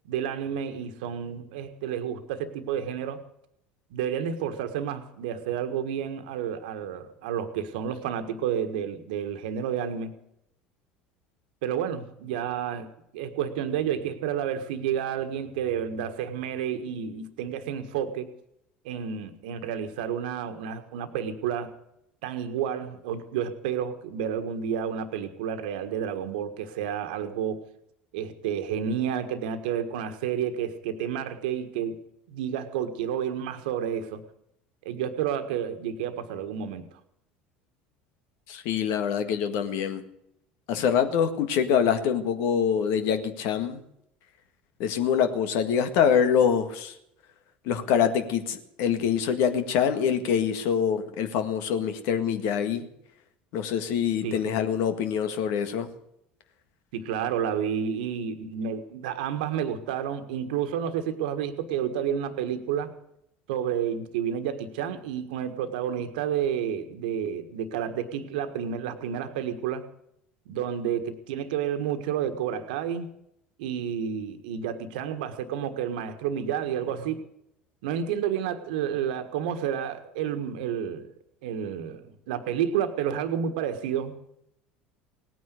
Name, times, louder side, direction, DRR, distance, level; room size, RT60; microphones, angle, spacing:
voice 1, 0.1-3.2 3.9-10.1 11.6-18.3 18.8-21.7 22.2-27.6 28.1-32.0 32.3-34.2 34.8-36.8 54.2-54.5 56.9-62.9 63.5-69.8 70.4-73.1 73.6-77.2 77.8-81.1 81.4-84.1, right 8 dB, 70° right, 9 dB, 1.6 m, -30 dB
voice 2, 38.5-40.0 40.7-43.8 44.8-47.0 47.6-52.9 53.5-55.9, left 7 dB, 60° left, 9 dB, 1.8 m, -25 dB
18.0 x 9.4 x 8.1 m, 0.79 s
hypercardioid pair, 70°, 5 cm